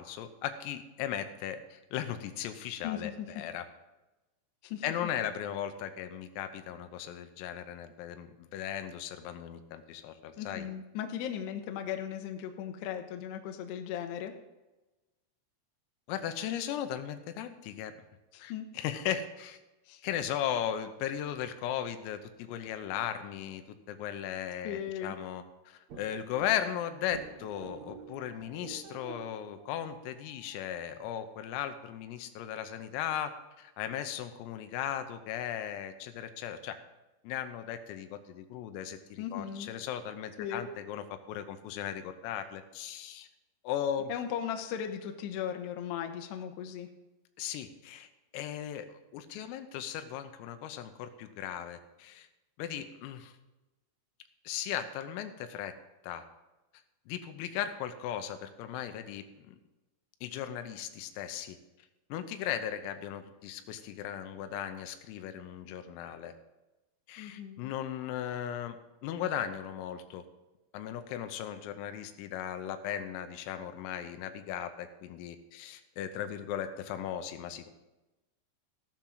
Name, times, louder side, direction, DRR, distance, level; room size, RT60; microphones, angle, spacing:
voice 1, 0.0-3.7 4.8-10.7 16.1-17.9 18.4-19.6 20.0-23.6 23.9-36.8 37.2-43.3 43.7-44.1 47.4-48.1 48.3-52.3 52.6-53.3 54.5-55.7 56.0-56.3 57.1-59.6 60.2-61.6 62.1-66.3 67.1-70.2 70.7-77.7, left 10 dB, 85° left, 8 dB, 3.6 m, -37 dB
voice 2, 2.8-3.3 4.6-4.8 10.4-14.3 18.3-18.7 19.9-20.0 24.6-25.1 39.2-39.7 40.4-40.7 44.1-46.9 67.2-67.7, left 9 dB, 70° left, 5 dB, 2.7 m, -37 dB
sound 1, 25.9-31.0, right 4 dB, 60° right, 1.8 m, -49 dB
15.5 x 12.0 x 3.9 m, 1.0 s
omnidirectional pair, 5.9 m